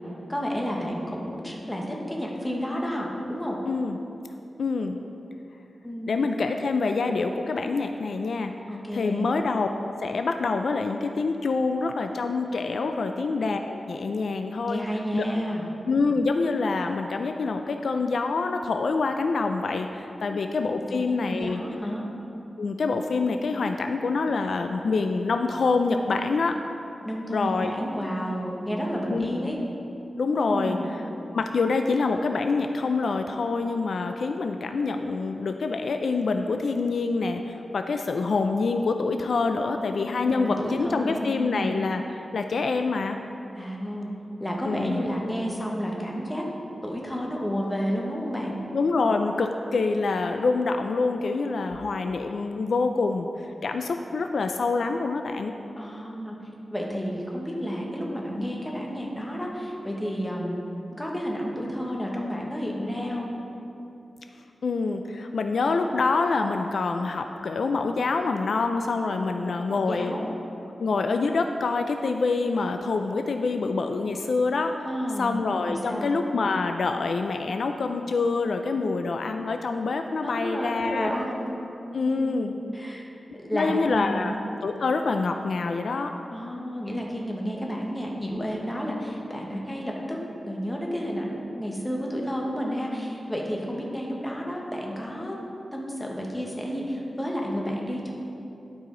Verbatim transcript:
Có vẻ là bạn cũng rất là thích cái nhạc phim đó đó, đúng hông? Ừm, ừm. Để Ừm. mình kể thêm về giai điệu của cái bản nhạc này nha, Ô thì kê. mới đầu sẽ bắt đầu với lại những cái tiếng chuông rất là trong trẻo, rồi tiếng đàn nhẹ nhàng thôi, Nghe hay đ nha. ừm, giống như là mình cảm giác như là một cái cơn gió nó thổi qua cánh đồng vậy. Tại vì cái bộ Ồ, phim cơn này gió hả? ừm, cái bộ phim này cái hoàn cảnh của nó là miền nông thôn Nhật Bản á, Nông thôn Nhật rồi Bản, wow, nghe rất là bình ừm, yên ấy. đúng rồi. Mặc dù đây chỉ là một cái bản nhạc không lời thôi, nhưng mà khiến mình cảm nhận được cái vẻ yên bình của thiên nhiên nè, và cái sự hồn nhiên của tuổi thơ nữa, tại vì hai nhân Ồ, vật tuổi chính trong thơ cái phim nữa. này là là trẻ em mà. À, là có vẻ như Ừm. là nghe xong là cảm giác tuổi thơ nó ùa về luôn, đúng hông bạn? Đúng rồi, mình cực kỳ là rung động luôn, kiểu như là, hoài niệm vô cùng, cảm xúc rất là sâu lắng luôn á bạn. Ờ, vậy thì không biết là cái lúc mà bạn nghe cái bản nhạc đó đó, vậy thì, ờm, có cái hình ảnh tuổi thơ nào trong bạn nó hiện ra hông? Ừm, mình nhớ lúc đó là mình còn học, kiểu, mẫu giáo mầm non, xong rồi mình, ờ, Mẫu ngồi giáo. ngồi ở dưới đất coi cái ti vi mà thùng cái ti vi bự bự ngày xưa đó. Ờ, Xong rồi rồi trong cái lúc sao? mà đợi mẹ nấu cơm trưa, rồi cái mùi đồ ăn ở trong bếp nó bay Á, ra mùi đồ ăn. ừm, nó giống Là như là tuổi thơ rất là ngọt ngào vậy đó. Ờ, nghĩa là khi ng mà nghe cái bản nhạc dịu êm đó là bạn đã ngay lập tức, ờ, nhớ đến cái hình ảnh ngày xưa của tuổi thơ của mình ha. Vậy thì không biết ngay lúc đó đó, bạn có tâm sự và chia sẻ gì với lại người bạn đi chưa?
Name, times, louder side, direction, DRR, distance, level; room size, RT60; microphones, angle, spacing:
voice 1, 0.3-3.6 5.8-6.2 8.7-9.3 13.0-13.3 14.6-15.7 20.2-20.4 20.7-22.0 27.0-29.6 30.3-30.9 39.8-41.7 43.5-44.1 44.4-46.4 46.8-48.6 55.8-56.3 56.7-60.6 61.0-63.3 69.2-70.3 74.8-75.4 75.7-76.1 80.2-81.6 82.1-84.3 86.3-90.2 90.4-95.4 95.7-98.1, equal, 10° left, -2 dB, 1.1 m, -31 dB
voice 2, 3.7-4.0 4.6-5.0 6.1-8.5 8.9-9.7 10.0-14.8 15.1-15.2 15.9-21.6 22.6-26.6 27.3-27.7 29.1-29.3 30.2-30.8 31.3-43.2 44.7-45.0 48.7-53.3 53.6-55.5 64.6-70.1 70.8-74.7 75.2-81.1 81.9-82.6 83.5-84.3 84.6-86.1, left 4 dB, 75° left, 6 dB, 0.3 m, -26 dB
12.0 x 4.9 x 3.8 m, 2.8 s
wide cardioid pair, 130°, 0 cm